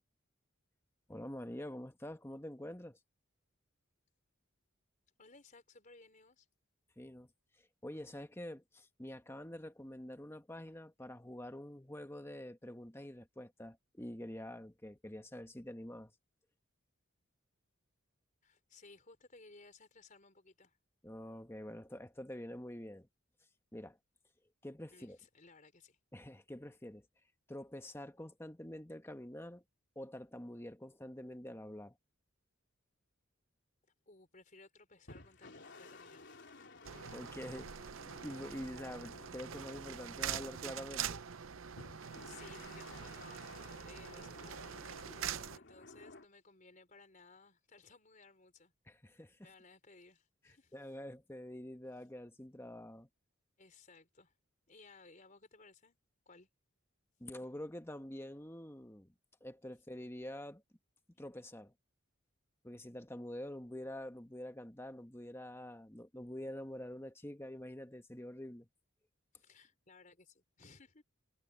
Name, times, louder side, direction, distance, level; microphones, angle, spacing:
voice 1, 1.1-3.0 7.0-7.3 7.8-16.1 21.0-23.1 23.7-24.0 24.6-25.2 26.1-27.1 27.5-29.6 29.9-31.9 37.1-37.7 38.2-41.2 48.9-49.4 50.7-53.1 57.2-59.1 59.4-60.6 61.2-61.7 62.6-68.7, left 1 dB, 10° left, 1.3 m, -46 dB
voice 2, 5.2-6.5 18.4-20.8 24.9-26.0 34.1-36.3 40.1-40.2 41.8-48.7 49.4-50.7 53.6-54.4 54.7-56.0 56.3-56.5 69.3-71.0, left 3 dB, 40° left, 4.3 m, -60 dB
sound 1, 35.1-41.0 41.8-46.3, left 3 dB, 55° left, 3.6 m, -55 dB
sound 2, 36.8-45.6, right 8 dB, 70° right, 0.7 m, -44 dB
head